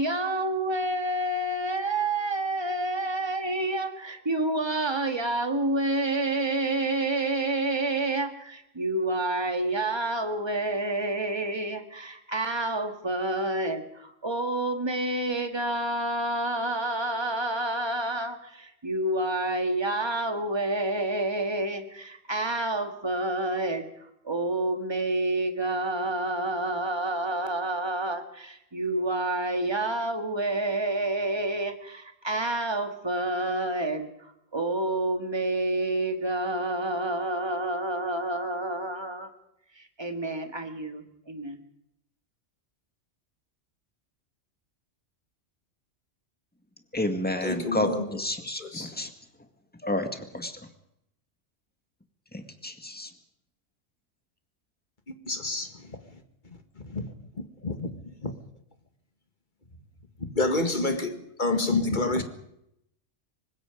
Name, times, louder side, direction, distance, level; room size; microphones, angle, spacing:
voice 1, 0.0-23.9 24.2-39.3 39.8-41.6, right 2 dB, 20° right, 1.9 m, -28 dB
voice 2, 46.9-49.1 49.8-50.5 52.3-53.1, left 1 dB, 5° left, 1.9 m, -30 dB
voice 3, 47.4-48.0 48.6-48.9 55.3-55.7 56.9-57.0 57.6-57.9 58.2-58.3 60.2-62.2, left 2 dB, 40° left, 2.1 m, -27 dB
25.0 x 20.0 x 5.2 m
omnidirectional pair, 1.3 m